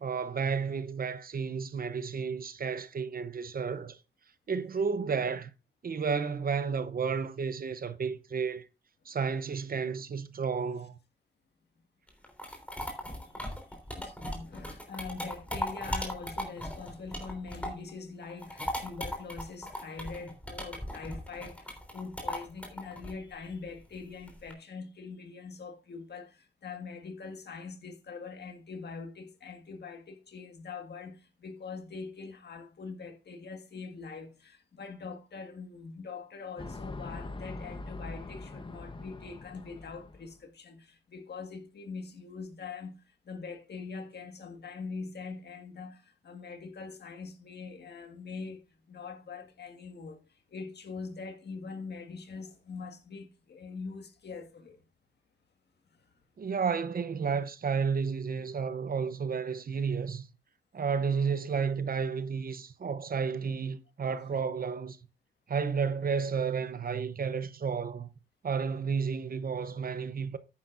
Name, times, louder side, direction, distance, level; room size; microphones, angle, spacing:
voice 1, 0.0-4.0 4.5-5.5 5.8-8.7 9.1-11.0 56.4-60.3 60.7-65.0 65.5-68.1 68.4-70.4, right 6 dB, 50° right, 0.8 m, -32 dB
sound 1, 12.1-17.9 18.2-24.5, left 1 dB, 5° left, 3.3 m, -38 dB
voice 2, 13.1-48.6 48.9-54.8, left 4 dB, 60° left, 1.8 m, -43 dB
sound 2, 36.6-40.4, left 2 dB, 25° left, 0.9 m, -43 dB
10.5 x 9.7 x 2.5 m
wide cardioid pair, 105°, 20 cm